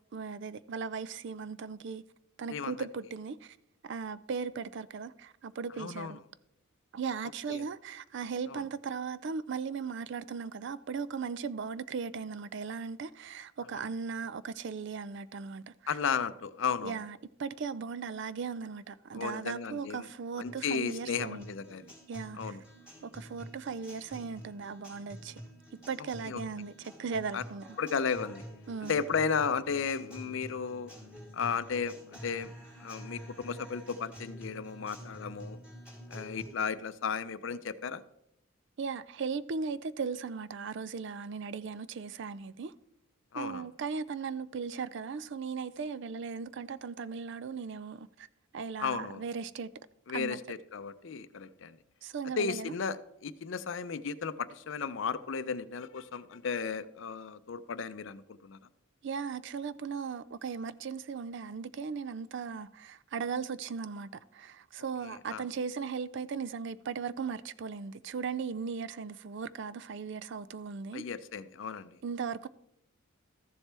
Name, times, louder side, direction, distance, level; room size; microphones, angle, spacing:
voice 1, 0.1-2.0 2.4-3.6 3.8-6.2 6.9-16.0 16.8-21.5 22.1-22.6 23.0-25.4 25.9-27.8 28.7-29.0 38.8-42.7 43.3-48.3 48.5-49.7 50.1-50.4 52.0-52.8 59.0-71.1 72.0-72.5, right 5 dB, 55° right, 0.4 m, -37 dB
voice 2, 5.8-6.2 7.5-7.6 8.5-8.6 15.9-17.0 19.1-20.1 20.4-21.8 22.4-22.6 26.2-26.4 27.3-27.4 27.8-28.4 28.8-30.9 31.3-32.5 32.8-35.6 36.1-38.0 43.3-43.6 48.8-49.2 50.1-51.8 52.4-58.6 65.0-65.4 70.9-72.0, left 6 dB, 60° left, 0.5 m, -34 dB
Guitar, 20.5-36.5, equal, 5° right, 3.9 m, -48 dB
14.0 x 7.3 x 3.4 m
head